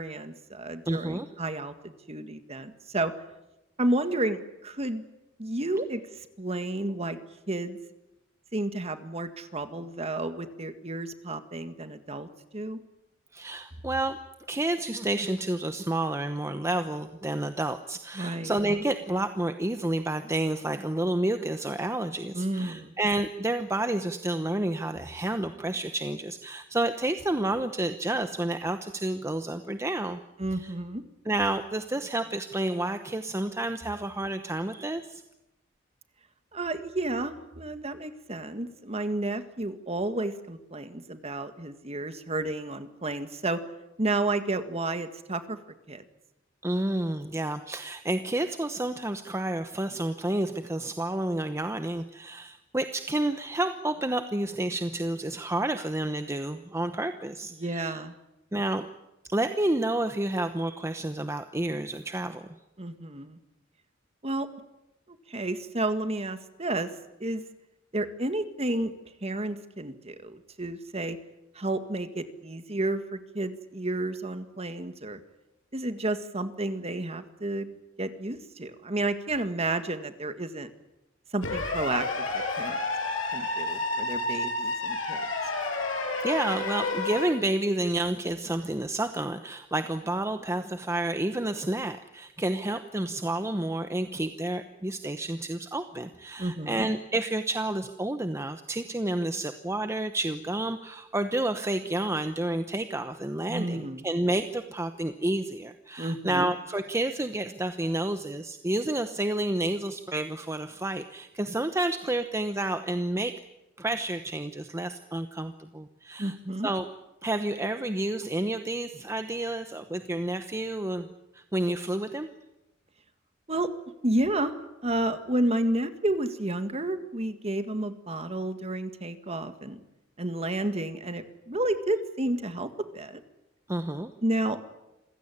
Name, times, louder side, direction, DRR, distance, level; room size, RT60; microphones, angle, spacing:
voice 1, 0.0-1.7 2.1-3.1 3.8-5.0 5.4-7.2 7.5-7.8 8.5-12.8 18.2-18.5 22.3-22.9 30.4-31.0 36.5-43.6 44.0-45.6 45.9-46.0 57.6-58.1 62.8-63.4 64.2-64.5 65.1-66.9 67.2-67.4 67.9-68.9 69.2-71.2 71.6-75.2 75.7-80.7 81.3-82.8 83.3-85.3 96.4-96.9 103.5-104.0 106.0-106.5 116.2-116.7 123.5-123.7 124.0-124.5 124.8-129.8 130.2-133.2 134.2-134.7, right 1 dB, 30° right, 9 dB, 1.8 m, -31 dB
voice 2, 0.9-1.3 13.3-14.2 14.5-30.2 30.5-30.7 31.2-35.2 46.6-58.0 58.5-58.9 59.2-62.5 86.2-113.3 113.8-116.3 116.6-116.9 117.2-122.3 133.7-134.1, right 1 dB, 15° right, 8 dB, 0.9 m, -30 dB
sound 1, 81.4-87.3, left 2 dB, 80° left, 7.7 m, -30 dB
27.0 x 16.5 x 10.0 m, 0.96 s
head